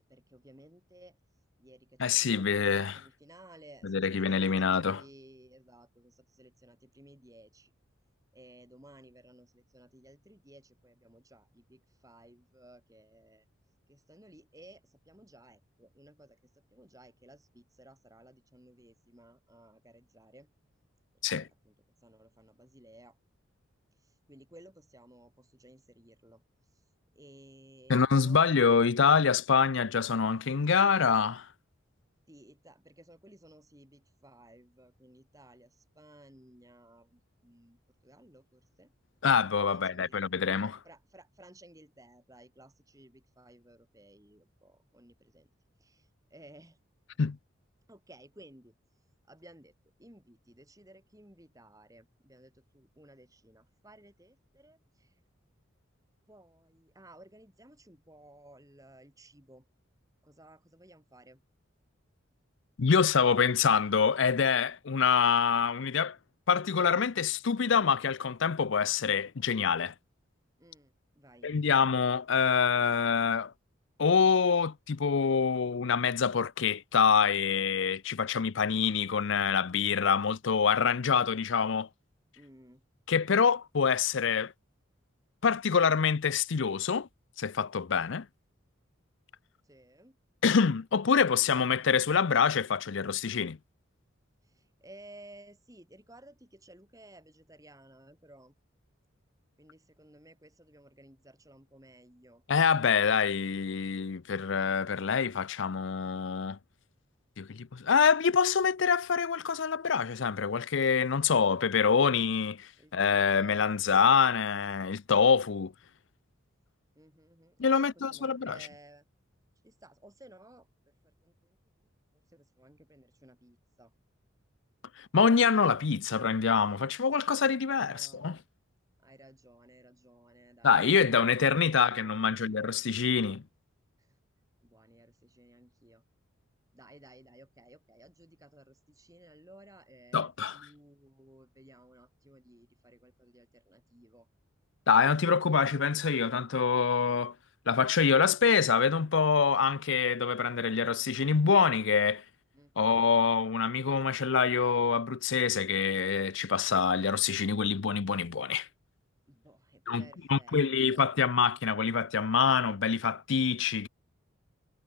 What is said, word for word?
perché ovviamente ieri che Eh c'è sì, stata la ve- semifinale siamo vedere chi stati viene eliminato. selezionati, esatto, sono stati selezionati i primi dieci e domani verranno selezionati gli altri dieci e poi abbiamo già i Big Five eh, che, che stanno lì e sappiamo già, ecco, una cosa che sappiamo già è che la Svizzera sarà la diciannovesima a gareggiare, Sì, perché appunto quest'anno lo fanno a Basilea, quindi quello possiamo, posso già inserirlo. se E non poi sbaglio, Italia, Spagna già sono anche in gara. sì, Ita- perché sono, quelli sono sì, i Big Five, quindi Italia, Spagna, mh, Portogallo forse, Ah, boh, e vabbè, dai, poi lo poi vedremo. Fra- Fra- Francia e Inghilterra, i classici Big Five europei un po' onnipresenti. Eh, ok, quindi abbiamo detto inviti, decidere chi invitare, abbiamo detto tu una decina, fare le tessere, poi ah, organizziamoci un po' il, il cibo, cosa, cosa vogliamo fare? Io stavo pensando, ed è una- un'idea particolarmente stupida, ma che al contempo può essere geniale. Mm, vai. Prendiamo eh, o tipo una mezza porchetta e ci facciamo i panini con la birra, molto arrangiato, diciamo, Mm, che però può essere particolarmente stiloso, se fatto bene. sì. Oppure possiamo mettere sulla brace e faccio gli arrosticini. Eh, sì, ricordati che c'è Luca è vegetariana, eh, però. Quindi secondo me questa dobbiamo organizzarcela un po' meglio. Eh, vabbè, dai, per, per lei facciamo. Dio, che gli posso... Eh, gli posso mettere a fare qualcosa alla brace, sempre, qualche, non so, peperoni, Il eh, tofu. melanzane, il tofu. Mhm, mhm. E Glielo poi metto possiamo sulla brace. anche... Ci sta. O se no, per far contenti tutti, forse possiamo anche prenderci una pizza. Ma ogni anno la pizza prendiamo, facciamo qualcosa di diverso. No, hai ragione, hai ragione. Dai, Dai, io è da un'eternità che non mangio gli arrosticini. buoni arrosticini anch'io. Dai, dai, dai, ok, ok, aggiudicato arrosticini, allora eh, Top. più vediamo un attimo di, di fare qualcosa di alternativo. Dai, non ti preoccupare, ci penso io, tanto la faccio io la spesa, vedo un po' anche dove prendere gli arrosticini buoni, che Mhm. ho un amico macellaio abruzzese che ci passa gli arrosticini, quelli buoni, buoni, buoni. Boh, è Non, non quelli perfetto. fatti a macchina, quelli fatti a mano, belli fatticci.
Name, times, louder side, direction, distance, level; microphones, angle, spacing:
voice 1, 0.1-1.2 1.6-7.7 8.3-13.4 13.9-20.5 21.3-21.7 22.0-23.2 24.0-26.4 27.1-28.7 32.3-38.9 39.6-40.2 40.8-45.5 45.8-46.8 47.9-48.7 49.3-49.7 50.0-55.2 56.3-59.7 60.2-61.4 70.6-71.5 82.3-82.8 89.6-90.2 94.4-98.5 99.6-102.4 111.4-111.5 112.8-114.2 116.9-119.1 119.6-123.9 127.7-128.4 129.0-131.6 131.9-132.5 134.0-134.2 134.6-136.0 136.7-144.3 152.5-153.2 159.3-160.6 160.9-161.1, right 1 dB, 15° right, 6.7 m, -57 dB
voice 2, 2.0-3.0 3.8-5.0 21.2-21.4 27.9-31.5 39.2-40.8 47.2-47.4 62.8-66.2 66.5-69.9 71.4-73.5 74.0-81.9 83.1-84.5 85.4-87.1 87.4-88.3 90.4-93.6 102.5-106.6 107.4-115.7 117.6-118.6 125.0-128.4 130.6-133.4 140.1-140.6 144.9-147.3 147.7-152.2 152.8-158.7 159.9-160.0 160.3-163.9, left 6 dB, 65° left, 0.5 m, -26 dB
head